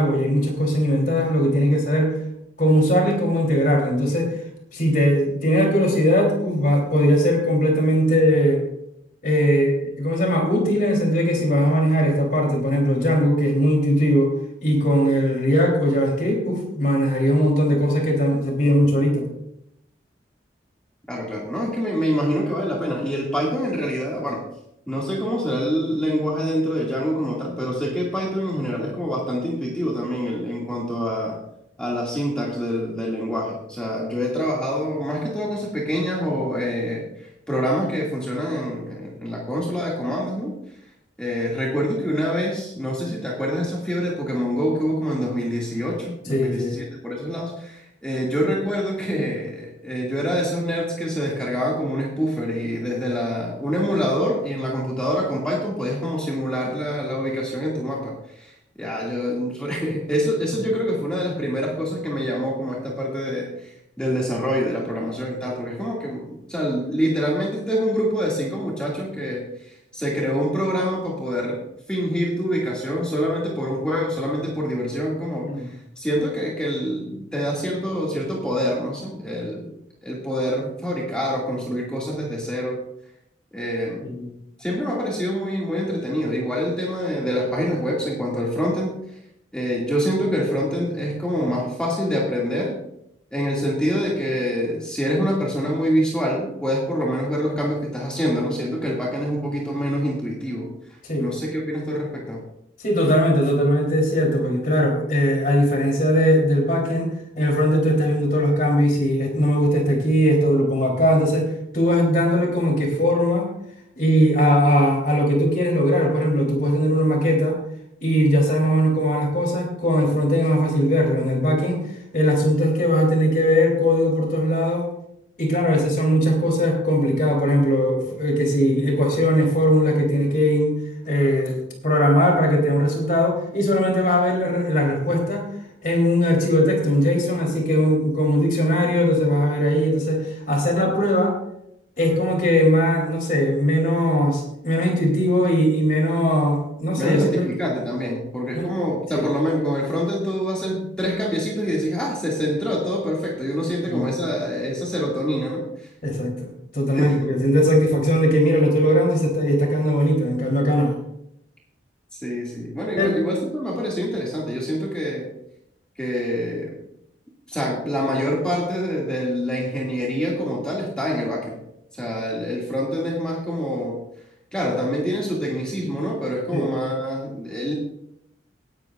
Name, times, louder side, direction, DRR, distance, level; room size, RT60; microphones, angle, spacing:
voice 1, 0.0-2.1 2.6-4.3 4.7-8.6 9.2-14.3 14.6-19.2 46.3-46.7 75.4-75.7 84.0-84.3 101.1-101.3 102.8-107.1 107.3-111.5 111.7-113.5 114.0-117.6 118.0-121.8 122.1-124.8 125.4-130.8 131.0-131.6 131.8-135.5 135.8-141.3 142.0-147.5 148.5-148.6 149.1-149.3 153.9-154.1 156.0-160.9 163.0-163.1 176.5-176.7, equal, 45° left, 0 dB, 3.4 m, -19 dB
voice 2, 21.1-24.4 24.9-31.4 31.8-40.5 41.2-71.6 71.9-75.5 76.0-79.7 80.0-82.8 83.5-84.1 84.6-88.9 89.5-92.8 93.3-100.7 101.2-102.4 147.0-155.9 156.9-157.4 162.1-165.3 166.0-166.8 167.5-171.6 171.9-174.0 174.5-177.7, equal, 5° left, -4 dB, 2.2 m, -25 dB
18.0 x 11.0 x 2.5 m, 0.77 s
head